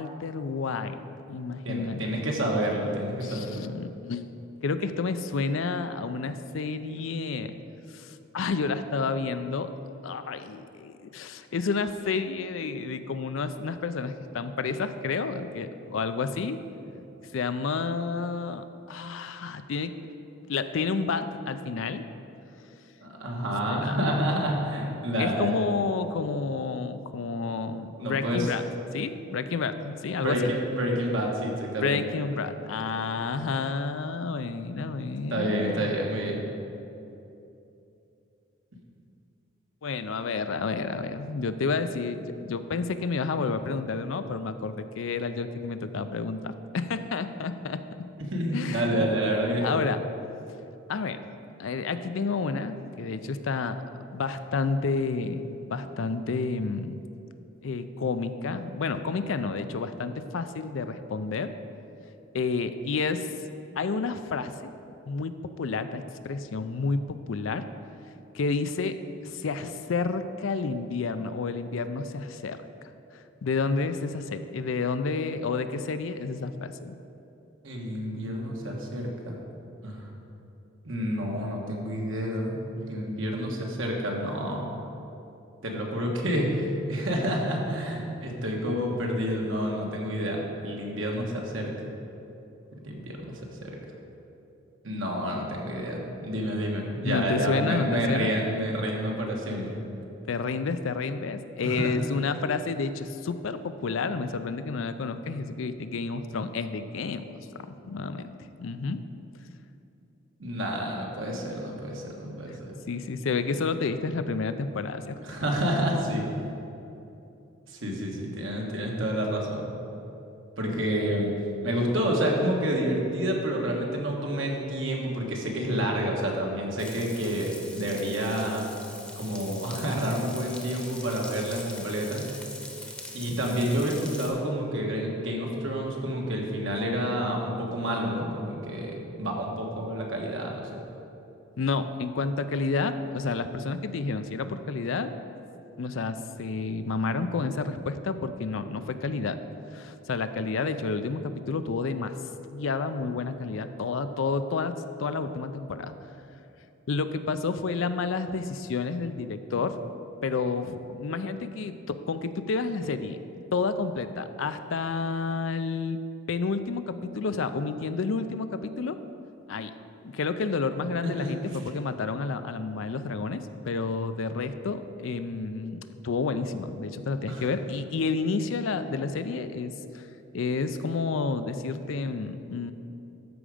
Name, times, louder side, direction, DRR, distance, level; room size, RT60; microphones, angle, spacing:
voice 1, 0.0-2.3 3.2-4.3 4.6-7.5 7.9-9.7 10.0-16.6 17.3-19.9 20.5-22.1 23.7-24.0 25.2-28.6 28.9-30.5 31.8-35.9 39.8-47.8 48.5-49.1 49.6-50.0 50.9-51.2 51.6-53.8 54.1-57.0 57.6-61.5 62.3-63.3 63.8-64.5 65.1-67.7 68.3-69.0 69.2-72.6 73.1-77.0 97.0-98.3 100.3-107.5 107.8-108.3 108.6-109.0 112.9-115.2 141.6-145.1 145.8-149.4 149.7-152.2 152.5-154.7 155.0-155.9 156.9-159.8 160.2-163.2 163.5-166.0 166.3-169.0 169.5-169.7 170.0-180.1 180.3-182.7, left 4 dB, 70° left, 11 dB, 0.4 m, -30 dB
voice 2, 1.6-3.6 23.0-25.6 28.0-28.5 30.2-32.0 35.3-36.4 48.2-49.8 77.6-79.4 79.8-80.1 80.8-84.7 85.6-91.7 92.7-93.7 94.8-99.8 101.6-101.9 110.4-112.8 115.2-116.3 117.7-119.7 120.6-121.3 121.6-128.6 129.2-132.3 133.1-140.8 171.0-171.3 177.3-177.5, equal, 70° right, 0 dB, 1.5 m, -29 dB
Frying (food), 126.8-134.3, left 1 dB, 5° left, 0.9 m, -42 dB
13.0 x 5.0 x 5.0 m, 2.8 s
head